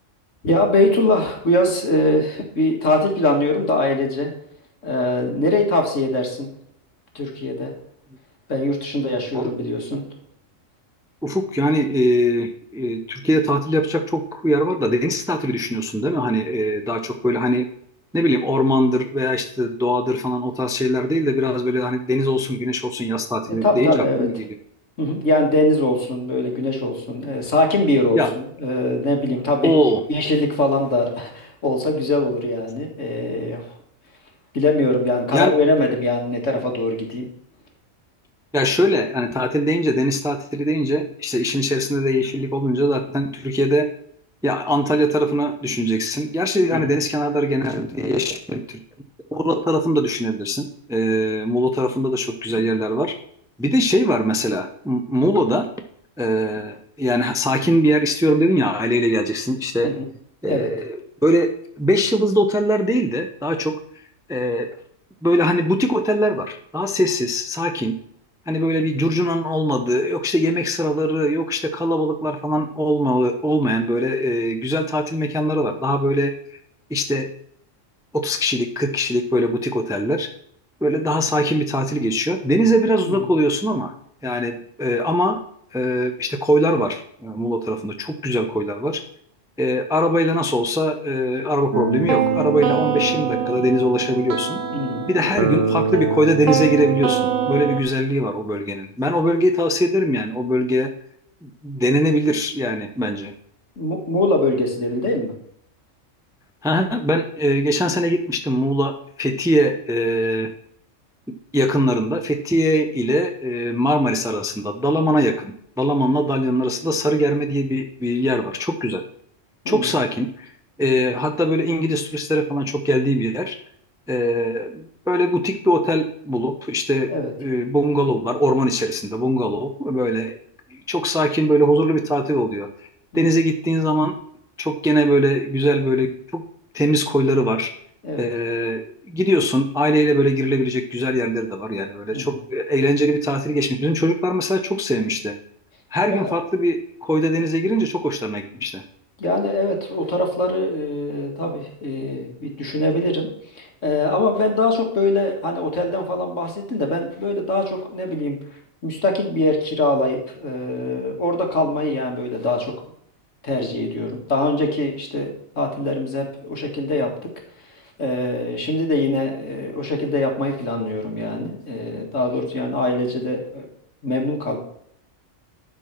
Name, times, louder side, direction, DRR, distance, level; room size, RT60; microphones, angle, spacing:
voice 1, 0.4-4.3 4.8-6.5 7.1-7.7 8.5-10.0 23.5-24.3 25.0-29.7 30.1-33.7 34.5-37.3 46.7-46.9 59.8-60.1 60.4-60.7 83.0-83.3 94.7-95.4 103.8-105.4 119.7-120.0 127.1-127.3 133.1-133.3 138.0-138.3 142.1-142.4 146.0-146.3 149.2-153.3 153.6-158.4 158.8-162.7 163.4-167.1 168.0-173.7 174.0-174.6, left 2 dB, 65° left, 2 dB, 2.2 m, -22 dB
voice 2, 11.2-17.7 18.1-24.3 28.1-28.3 29.6-30.0 35.3-35.5 38.5-43.9 44.4-48.6 49.3-53.1 53.6-55.7 56.2-59.9 60.4-61.5 61.8-63.7 64.3-64.7 65.2-67.9 68.5-76.3 76.9-77.3 78.1-80.3 80.8-83.9 84.2-85.4 85.7-89.0 89.6-94.6 95.1-100.9 101.4-103.3 106.6-110.5 111.5-115.5 115.8-119.0 119.7-120.5 120.8-123.6 124.1-127.1 127.4-130.4 130.7-132.7 133.1-134.1 134.6-136.4 136.7-137.7 138.2-145.4 145.9-148.8, equal, 5° right, 6 dB, 0.6 m, -21 dB
sound 1, 91.7-97.8, right 6 dB, 75° right, 1.3 m, -22 dB
11.5 x 5.1 x 5.9 m, 0.67 s
omnidirectional pair, 1.4 m